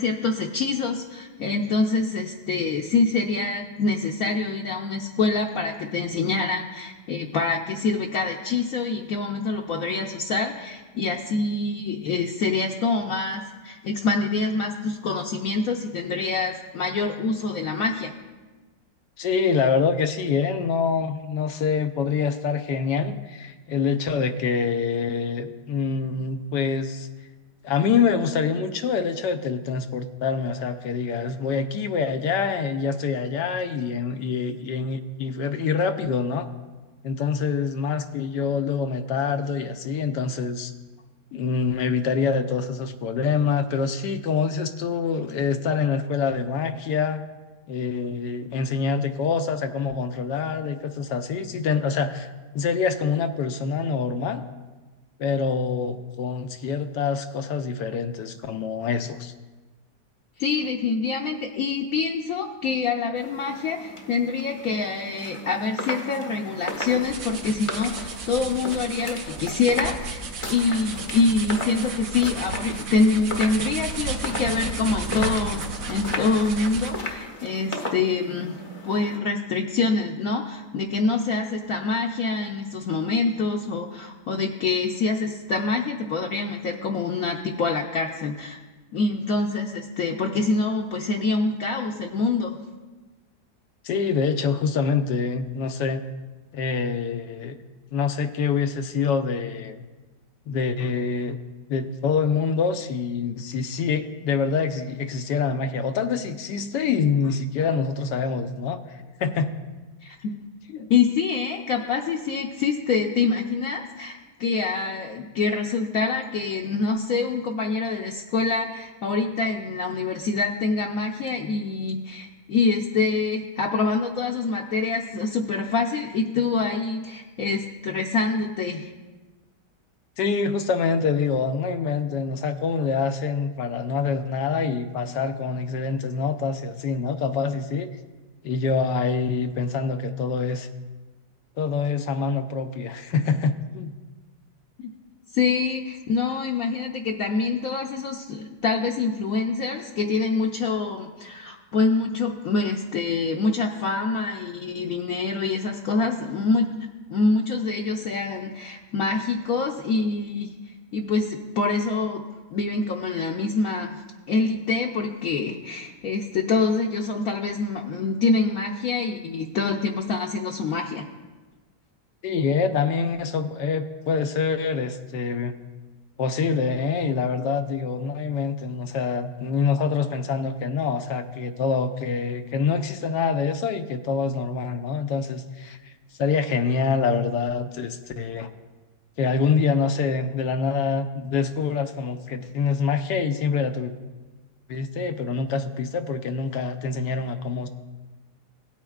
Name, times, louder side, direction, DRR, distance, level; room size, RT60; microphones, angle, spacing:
voice 1, 0.0-18.1 41.3-41.4 60.4-70.2 70.5-78.6 78.8-88.6 88.9-92.5 110.0-110.4 110.7-128.9 144.8-144.9 145.3-160.5 160.9-162.2 162.5-164.0 164.3-171.1, left 4 dB, 65° left, 0 dB, 1.0 m, -25 dB
voice 2, 19.2-27.1 27.6-36.5 37.0-40.7 41.3-47.2 47.7-54.4 55.2-59.3 93.8-96.0 96.5-97.6 97.9-99.8 100.5-101.4 101.7-108.8 109.2-109.5 130.2-137.9 138.4-140.7 141.6-144.0 172.2-175.6 176.2-185.9 186.2-188.5 189.2-193.9 194.7-197.7, left 5 dB, 90° left, 9 dB, 1.3 m, -25 dB
sound 1, 63.2-79.2, left 1 dB, 35° left, 0.5 m, -35 dB
sound 2, 66.7-77.1, right 4 dB, 60° right, 1.1 m, -34 dB
17.5 x 8.8 x 2.4 m, 1.3 s
omnidirectional pair, 1.8 m